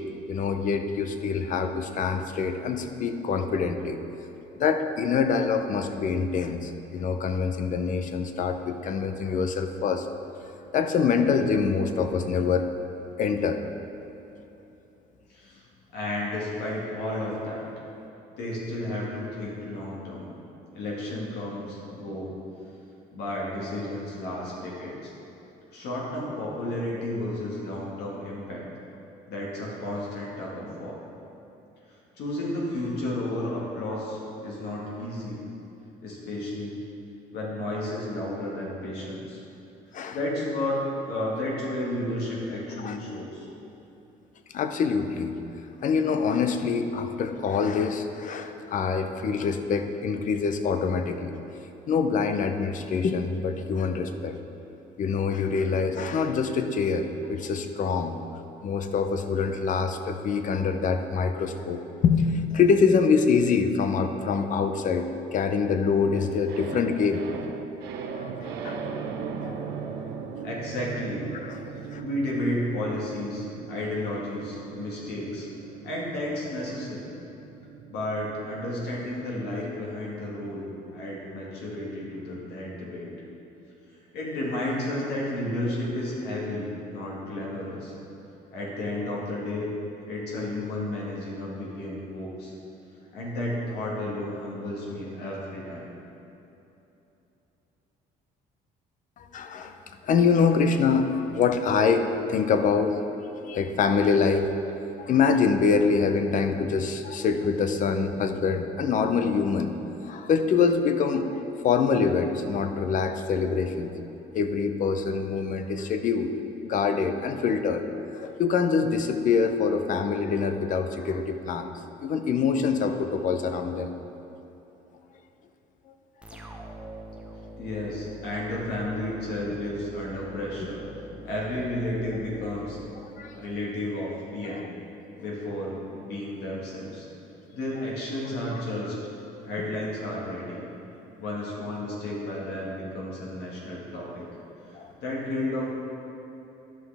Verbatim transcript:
you know, yet you still have to stand straight and speak confidently. That inner dialogue must be intense, you know, convincing the nation start with convincing yourself first. That's a mental gym most of us never enter. And despite all of that, they still have to think long term. Election comes, go, but decisions last decades. Short term popularity versus long term impact. That's a constant tug of war. Choosing the future over applause is not easy, especially when noise is louder than patience. That's what uh, that's where leadership actually shows. Absolutely. And you know, honestly, after all this, I feel respect increases automatically. No blind administration, but human respect. You know, you realize it's not just a chair, it's a storm. Most of us wouldn't last a week under that microscope. Criticism is easy from out, from outside. Carrying the load is a different game. Exactly. We debate policies, ideologies, mistakes, and that's necessary. But understanding the life behind the rule add maturity to the, that debate. It reminds us that leadership is heavy, not glamorous. At the end of the day, it's a human managing a billion votes, and that thought alone humbles me every time. And you know, Krishna, what I think about like family life. Imagine barely having time to just sit with the son, husband, a normal human. Festivals become formal events, not relaxed celebrations. Every person's movement is scheduled, guarded, and filtered. You can't just disappear for a family dinner without security plans. Even emotions have protocols around them. Yes, and the family itself lives under pressure. Every relative becomes relative of P M before being themselves. Their actions are judged, headlines are ready. One small mistake by them becomes a national topic. That guilt of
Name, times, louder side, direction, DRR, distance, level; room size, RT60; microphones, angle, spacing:
voice 1, 0.3-4.0 4.6-10.1 10.7-12.7 13.2-13.6 39.9-40.2 42.8-43.0 44.5-45.3 45.8-51.3 51.9-54.4 55.0-67.2 68.1-68.8 69.3-69.6 71.4-71.6 71.9-72.0 99.2-99.7 100.0-103.0 103.3-104.5 105.0-109.7 110.0-114.1 114.3-116.3 116.6-117.8 118.1-121.7 122.0-123.9 133.2-133.4 134.5-134.6 138.5-138.6 144.7-144.9, left 5 dB, 50° left, 7 dB, 0.6 m, -25 dB
voice 2, 15.3-15.6 15.9-17.7 18.4-20.3 20.7-22.3 23.1-25.1 25.7-28.7 29.3-31.0 32.2-35.4 36.0-36.8 37.3-39.4 40.1-43.4 70.4-71.2 72.0-75.5 75.8-77.1 77.9-80.7 80.9-83.1 84.1-87.9 88.5-89.7 90.0-92.5 93.1-95.9 127.6-130.8 131.2-132.8 133.3-134.7 135.2-137.1 137.5-138.9 139.4-140.6 141.2-144.2 144.7-145.7, left 1 dB, 75° left, -4 dB, 1.8 m, -32 dB
sound 1, 66.1-82.5 82.7-82.9, right 6 dB, 85° right, 0.7 m, -39 dB
sound 2, 126.2-133.7, right 1 dB, 5° right, 0.8 m, -44 dB
11.0 x 5.7 x 3.4 m, 3.0 s
cardioid pair, 110°, 17 cm